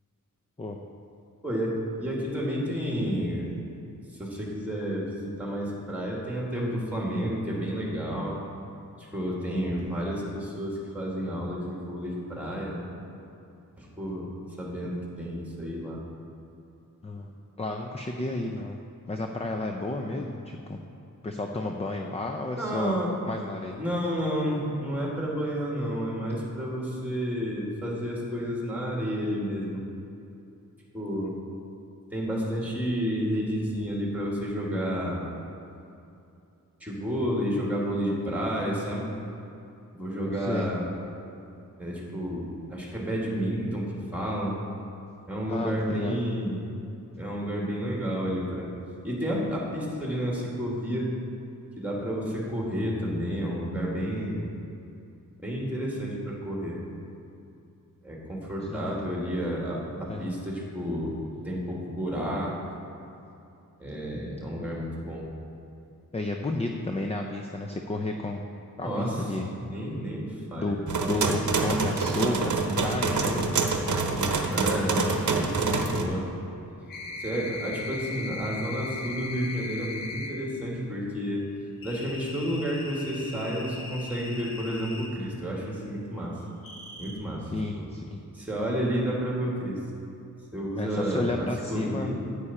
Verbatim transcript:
Hum. Pô, e a- e aqui também tem, se você quiser visitar mais praia, tem Aterro do Flamengo, que é bem legal. Tipo, tem várias pessoas que fazem aula de vôlei de praia. Ficou sabendo que tem isso aí lá. Ah. Lá eu nunca cheguei aí, não. Mas a praia lá é boa mesmo? Tipo, o pessoal toma banho lá ou é só Não, mais na areia? não, não, não é pra banhar, não. É mais pra você fazer as coisas na areia ali mesmo. Tipo, tem bastante redezinha ali pra você jogar de vôlei, jogar vôlei de praia, sabe? Vou Sei. jogar, é tipo, acho que é badminton que falam. É um Ah, lugar tô ligado. bem, é um lugar bem legal ali pra. E tem a, a pista ali na ciclovia que dá pra você correr também. É um lugar bem, bem interessante pra correr. É Sim. confortável ali a, a, a É. pista, tipo, tem pouco buraco. É, é um lugar muito bom. É, e é bonito também, né, a vista, né? Você correr com a vista Nossa, de, nem, nem me fale. do, do Pão de Açúcar, da praia, né? É, muito boa. Sério, ah, tipo assim, a zona sul do Rio de Janeiro é muito interessante porque praticamente todo lugar que você sai, você consegue ver, por exemplo, o Cristo. Eu acho isso muito massa. Muito massa. Sim, Tipo, sim. você olha ali e dá pra ver o Cristo. Você É só se usa olhar a pra cima, ciclovia.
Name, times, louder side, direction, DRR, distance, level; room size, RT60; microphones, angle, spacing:
voice 1, 1.4-3.5 4.1-8.4 9.0-12.9 13.8-14.3 14.6-16.0 20.1-20.2 22.6-23.1 23.7-29.8 30.9-31.4 32.1-35.3 36.8-39.1 39.9-40.9 41.8-44.6 45.3-46.7 47.2-48.7 49.0-51.1 51.8-54.5 55.4-56.8 58.0-61.2 61.4-62.5 63.8-65.3 68.8-69.3 69.6-71.0 74.5-76.3 77.2-81.5 81.8-86.3 87.0-87.4 87.7-87.9 88.3-89.8 90.5-92.4, equal, 5° right, -4 dB, 2.3 m, -31 dB
voice 2, 17.6-18.8 19.1-20.8 21.2-23.0 23.2-23.8 40.4-40.7 45.5-46.1 58.7-58.9 60.1-60.3 66.1-68.4 68.8-69.5 70.6-70.8 71.0-73.6 74.1-74.3 87.5-88.2 90.8-92.1, left 2 dB, 20° left, 3 dB, 0.5 m, -32 dB
sound 1, 70.9-76.1, right 3 dB, 60° right, 0.9 m, -26 dB
sound 2, 76.9-80.3 81.8-85.1 86.6-87.1, left 2 dB, 80° left, 1.2 m, -38 dB
9.8 x 8.4 x 4.3 m, 2.7 s
wide cardioid pair, 90°, 34 cm